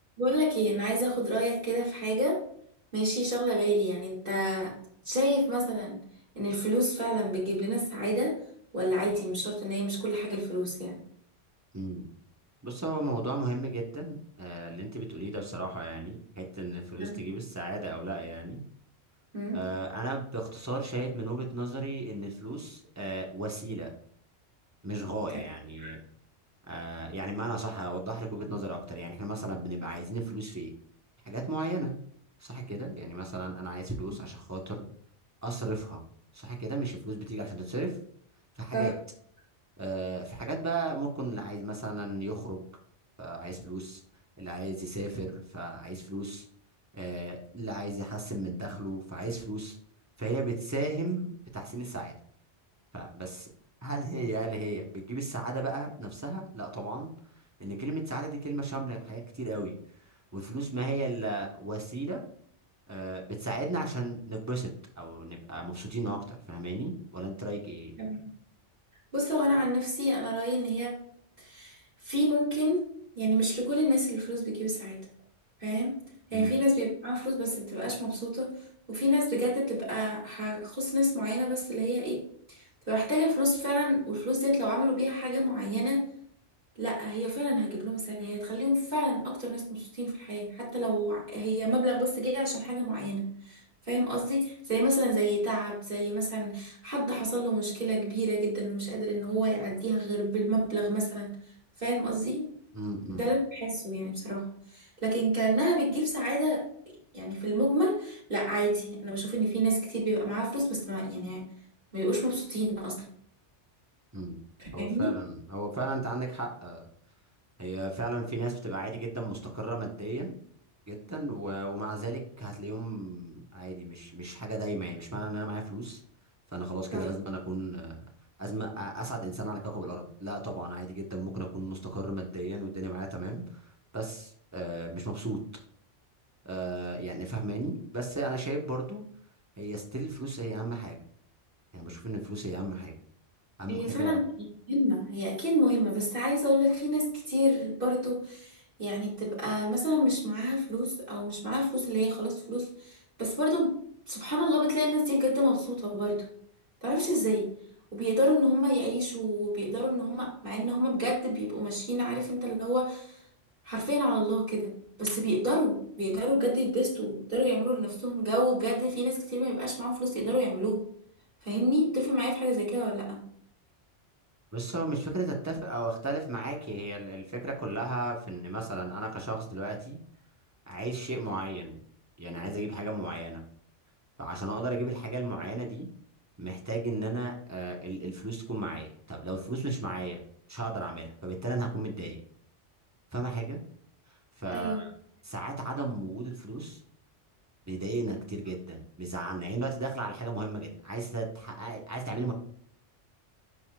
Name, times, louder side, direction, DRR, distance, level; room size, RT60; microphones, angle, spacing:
voice 1, 0.2-2.4 2.9-4.8 5.0-6.0 6.3-8.3 8.7-11.0 17.0-17.3 19.3-19.6 25.8-25.9 38.7-38.9 68.0-68.2 69.1-71.0 71.4-72.8 73.1-75.0 75.6-76.0 76.3-78.6 78.9-82.2 82.5-86.0 86.8-93.6 93.9-101.3 101.8-102.5 103.1-104.4 104.7-106.6 107.1-111.4 111.9-113.0 114.6-115.1 126.9-127.1 143.7-153.7 154.1-156.2 156.8-157.5 157.9-163.2 163.6-164.7 165.0-170.8 171.4-173.2 194.5-194.8, equal, 45° right, -6 dB, 2.9 m, -28 dB
voice 2, 11.7-12.0 12.6-18.6 19.5-23.9 24.8-26.0 26.7-30.7 31.2-31.9 32.4-34.8 35.4-36.0 36.3-37.9 38.5-38.9 39.8-42.7 43.2-44.0 44.4-46.4 46.9-49.7 50.2-52.1 52.9-53.5 53.8-57.1 57.6-59.7 60.3-62.2 62.9-64.7 65.0-67.9 76.3-76.5 102.7-103.3 114.1-114.4 114.7-116.9 117.6-120.4 120.9-126.0 126.5-128.0 128.4-135.4 136.4-139.0 139.6-141.0 141.7-143.0 143.6-144.2 174.5-180.0 180.7-181.8 182.2-183.4 184.2-185.9 186.4-190.2 190.5-192.2 193.1-193.6 194.4-194.9 195.2-196.8 197.7-202.3, right 2 dB, 15° right, 1 dB, 1.3 m, -35 dB
11.0 x 4.2 x 2.5 m, 0.62 s
omnidirectional pair, 1.2 m